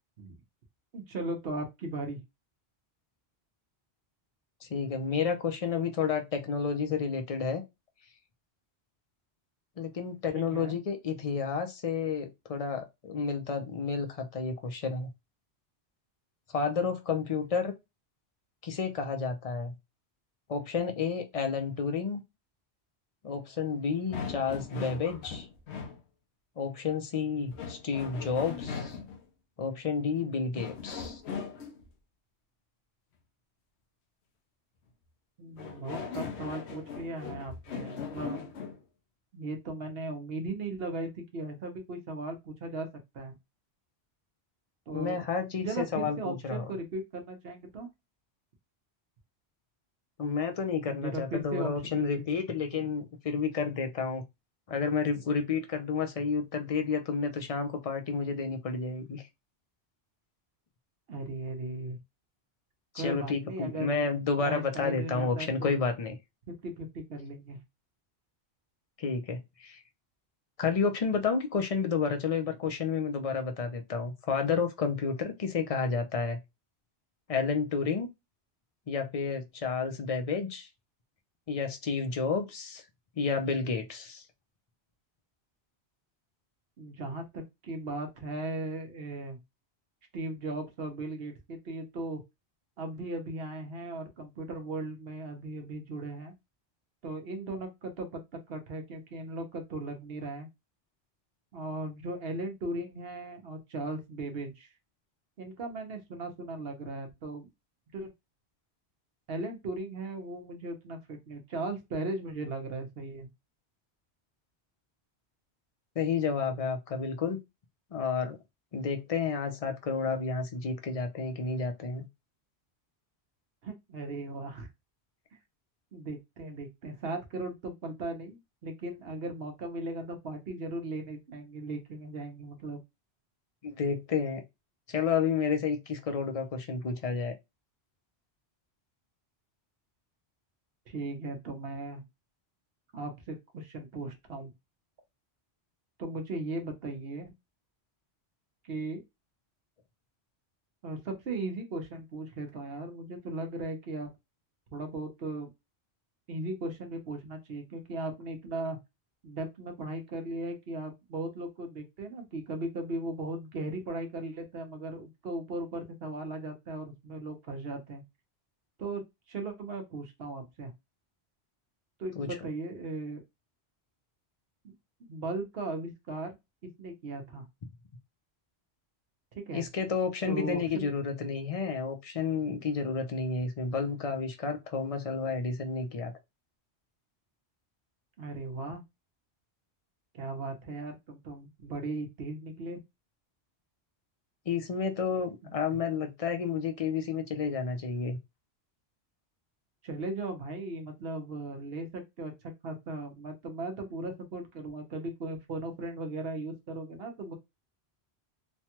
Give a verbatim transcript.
चलो तो आपकी बारी। ठीक है, मेरा क्वेश्चन अभी थोड़ा टेक्नोलॉजी से रिलेटेड है, लेकिन ठीक है। टेक्नोलॉजी के इतिहास से थोड़ा मिलता मेल खाता ये क्वेश्चन है। फादर ऑफ कंप्यूटर किसे कहा जाता है? Option A Alan Turing, option B Charles Babbage, option C Steve jobs, option D Bill Gates. बहुत टफ सवाल पूछ लिया है आपने, मतलब ये तो मैंने उम्मीद ही नहीं लगाई थी कि ऐसा भी कोई सवाल पूछा जा सकता है। मैं तो हर चीज जरा से फिर सवाल से पूछ रहा ऑप्शन को हूँ। रिपीट करना चाहेंगे तो? मैं तो नहीं करना जरा चाहता फिर से दोबारा ऑप्शन ऑप्शन रिपीट। रिपीट, लेकिन फिर भी कर देता हूँ। अगर मैं रिपीट कर दूंगा, सही उत्तर दे दिया तुमने, तो शाम को पार्टी मुझे देनी पड़ जाएगी। अरे अरे, कोई चलो बात ठीक नहीं, है, अगर मैं दोबारा मैच बता टाई देता में हूँ आता है ऑप्शन, कोई तो बात नहीं। फिफ्टी फिफ्टी कर लेंगे। ठीक है, खाली ऑप्शन बताऊं कि क्वेश्चन भी दोबारा? चलो एक बार क्वेश्चन में मैं दोबारा बता देता हूँ। फादर ऑफ कंप्यूटर किसे कहा जाता है? एलन ट्यूरिंग, या फिर चार्ल्स बेबेज, या स्टीव जॉब्स, या बिल गेट्स। जहाँ तक की बात है ए, स्टीव जॉब्स और बिल गेट्स की, तो ये तो अभी अभी आए हैं और कंप्यूटर वर्ल्ड में अभी अभी जुड़े हैं। तो इन दोनों का तो पत्ता कट है, क्योंकि इन लोग का तो लग नहीं रहा है। और जो एलन ट्यूरिंग है और चार्ल्स बेबेज, इनका मैंने सुना सुना लग रहा है। तो जो एलन ट्यूरिंग है वो मुझे उतना फिट नहीं, चार्ल्स बैरेज मुझे लग रहा है सही है। सही जवाब है आपका, बिल्कुल। और देखते हैं आज सात करोड़ आप यहाँ से जीत के जाते हैं कि नहीं जाते हैं। अरे वाह, देखते हैं देखते हैं, सात करोड़ तो पता नहीं, लेकिन अगर मौका मिलेगा तो पार्टी जरूर लेने जाएंगे, लेके जाएंगे मतलब। देखते हैं। चलो अभी मेरे से इक्कीस करोड़ का क्वेश्चन पूछा जाए। ठीक है, तो मैं आपसे क्वेश्चन पूछता हूँ। तो मुझे ये बताइए कि अ, सबसे इजी क्वेश्चन पूछ लेता हूँ यार, मुझे तो लग रहा है कि आप थोड़ा बहुत इजी क्वेश्चन भी पूछना चाहिए, क्योंकि आपने इतना डेप्थ में पढ़ाई कर लिया है कि आप बहुत लोग को देखते हैं ना कि कभी कभी वो बहुत गहरी पढ़ाई कर लेता है, मगर उसको ऊपर ऊपर से सवाल आ जाता है और उसमें लोग फंस जाते हैं। तो चलो मैं पूछता हूँ आपसे। तो ये पूछो। बताइए, अ, बल्ब का आविष्कार किसने किया था? ठीक है। इसके तो ऑप्शन तो भी देने की ऑप्शन, जरूरत नहीं है, ऑप्शन की जरूरत नहीं है इसमें। बल्ब का आविष्कार थॉमस अल्वा एडिसन ने किया था। अरे वाह, क्या बात है यार, तुम तो बड़े ही तेज निकले। इसमें तो अब मैं लगता है कि मुझे केबीसी में चले जाना चाहिए। चले जाओ भाई, मतलब अ, ले सकते हो अच्छा खासा। मैं तो मैं तो पूरा सपोर्ट करूंगा, कभी कोई फोनो फ्रेंड वगैरह यूज करोगे ना तो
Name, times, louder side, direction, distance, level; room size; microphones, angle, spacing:
voice 1, 0.9-2.2 10.3-10.8 35.4-38.5 39.3-42.9 43.1-43.3 44.9-45.2 45.6-47.9 50.9-51.7 51.9-52.2 61.1-62.0 62.9-64.0 64.4-65.8 66.5-67.6 86.8-89.4 90.1-92.2 92.8-96.3 97.0-98.2 98.5-100.5 101.5-104.7 105.4-107.5 107.9-108.1 109.3-113.3 123.6-124.7 125.9-132.8 140.9-142.0 142.9-144.5 146.0-147.3 148.6-149.0 150.8-154.1 154.7-155.5 156.3-158.8 159.2-168.0 168.8-169.0 169.3-170.7 172.0-173.2 174.6-174.7 175.1-176.4 176.8-177.4 179.3-179.6 180.3-180.9 188.2-188.8 190.1-192.8 195.4-195.6 199.8-207.4, right 2 dB, 65° right, 1.0 m, -37 dB
voice 2, 4.6-7.6 9.8-15.1 16.5-17.8 18.6-19.7 20.5-22.2 23.2-25.5 26.6-29.0 29.6-31.2 44.9-46.7 50.2-54.2 54.7-59.2 62.9-66.1 69.0-69.8 70.6-76.4 77.3-78.1 78.9-80.7 81.5-82.8 83.2-84.2 116.0-117.4 117.9-118.4 118.7-122.0 133.6-134.4 134.9-137.3 172.1-172.3 179.5-186.1 194.5-198.2, left 5 dB, 40° left, 0.6 m, -31 dB
bathtub big feet squeek dry surface, 24.1-26.0 27.5-29.2 30.5-31.9 35.6-38.8, left 5 dB, 80° left, 0.9 m, -39 dB
3.2 x 2.2 x 2.9 m
omnidirectional pair, 1.1 m